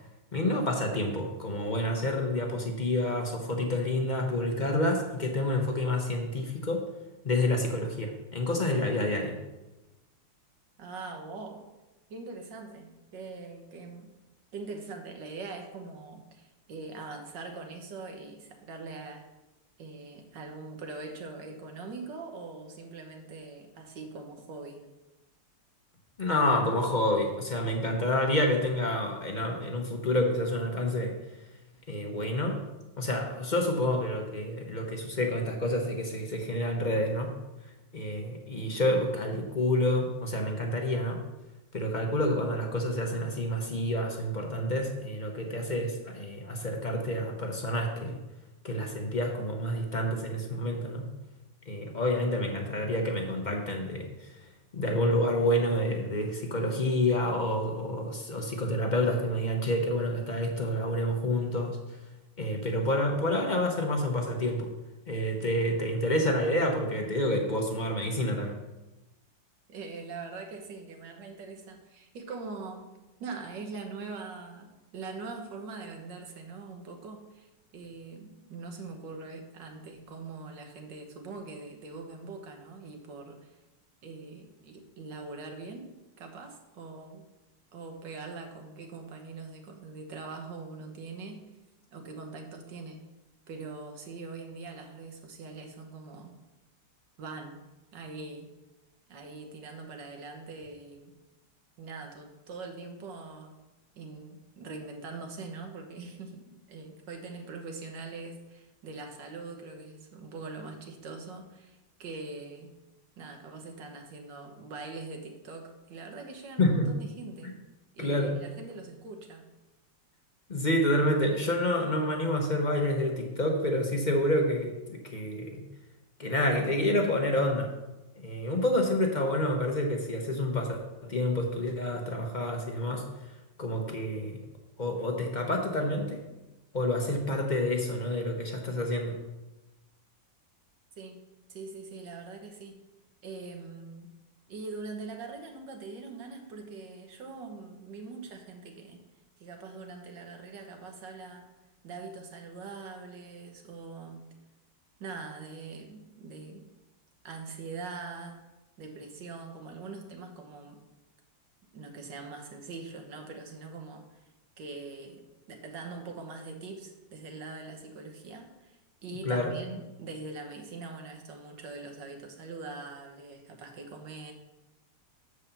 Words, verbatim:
Mi nuevo pasatiempo, como bueno, hacer diapositivas o fotitos lindas, publicarlas y que tenga un enfoque más científico desde la psicología, en cosas de la vida diaria. Ah, wow, qué interesante. Qué, qué- qué interesante. La idea es como eh, avanzar con eso y sacarle a- eh, algún provecho económico o simplemente así como hobby. No, como hobby, o sea, me encantaría que tenga en, en un futuro quizás un alcance eh, bueno. O sea, yo supongo que lo que, lo que sucede con estas cosas es que se, se generan redes, ¿no? Eh, y yo calculo, o sea, me encantaría, ¿no? Pero calculo que cuando las cosas se hacen así masivas o importantes, eh, lo que te hace es eh, acercarte a personas que, que las sentías como más distantes en ese momento, ¿no? Eh, obviamente me encantaría que me contacten de, de algún lugar bueno de, de psicología o, o- o psicoterapeutas que me digan, che, qué bueno que está esto, lo unimos juntos. Eh, pero por, por ahora va a ser más un pasatiempo. Eh, ¿te, te interesa la idea? Porque te digo que puedo sumar medicina también. Eh, la verdad que sí, que me reinteresa. Es como, nada, es la nueva, la nueva forma de venderse, ¿no? Un poco. Eh, no se me ocurre antes cómo la gente, supongo que de, de boca en boca, ¿no? Y por eh, laburar bien, capaz, o, o pegarla con qué compañeros de, co- de trabajo uno tiene o qué contactos tiene. Pero sí, hoy en día las redes sociales son como van ahí, ahí tirando para adelante y, y nada, to- todo el tiempo in- reinventándose, ¿no? Porque eh, hoy tenés profesionales de la salud, creo que es un poco lo más chistoso, que nada, capaz están haciendo bailes de TikTok y la verdad que llegan a un montón de gente y la Claro. gente los escucha. Sí, totalmente. Yo no, no me animo a hacer bailes de TikTok, pero sí seguro que, que, que nada, que te quiero poner onda. Eh, un poco siempre está bueno, me parece que si haces un pasatiempo, estudiás, trabajás y demás, como que o, o te escapás totalmente o lo haces parte de eso, ¿no? De lo que ya estás haciendo. Sí, sí, sí, sí, la verdad que sí. Em, y durante la carrera nunca te dieron ganas porque yo vi mucha gente que, que capaz durante la carrera capaz habla de hábitos saludables o nada, de, de ansiedad, depresión, como algunos temas como no que sean más sencillos, ¿no? Pero sino como que da- dando un poco más de tips desde el lado de la psicología y Claro. también desde la medicina, bueno, esto mucho de los hábitos saludables, capaz que comer.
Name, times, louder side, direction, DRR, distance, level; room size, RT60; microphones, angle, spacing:
voice 1, 0.3-6.8 7.2-9.4 26.2-31.2 31.9-32.6 33.0-37.3 37.9-41.2 41.7-48.2 48.6-51.1 51.7-54.3 54.7-61.8 62.4-64.7 65.1-68.6 116.6-116.9 117.4-117.5 118.0-118.3 120.5-125.6 126.2-127.7 128.2-133.0 133.6-134.4 134.8-136.2 136.7-139.2 169.2-169.5, left 1 dB, 35° left, 2 dB, 0.7 m, -28 dB
voice 2, 10.8-11.7 12.1-14.1 14.5-19.3 19.8-24.8 69.7-72.9 73.2-77.5 77.7-83.5 84.0-85.9 86.2-87.2 87.7-91.4 91.9-93.0 93.5-96.4 97.2-97.6 97.9-98.5 99.1-101.1 101.8-103.5 103.9-112.7 113.2-117.5 117.9-119.4 141.0-141.2 141.5-142.8 143.2-144.1 144.5-149.0 149.4-151.5 151.8-154.2 155.0-156.6 157.2-158.4 158.8-160.8 161.7-164.2 164.6-174.3, right 3 dB, 70° right, 3 dB, 1.8 m, -42 dB
7.2 x 4.8 x 6.8 m, 1.0 s
omnidirectional pair, 2.0 m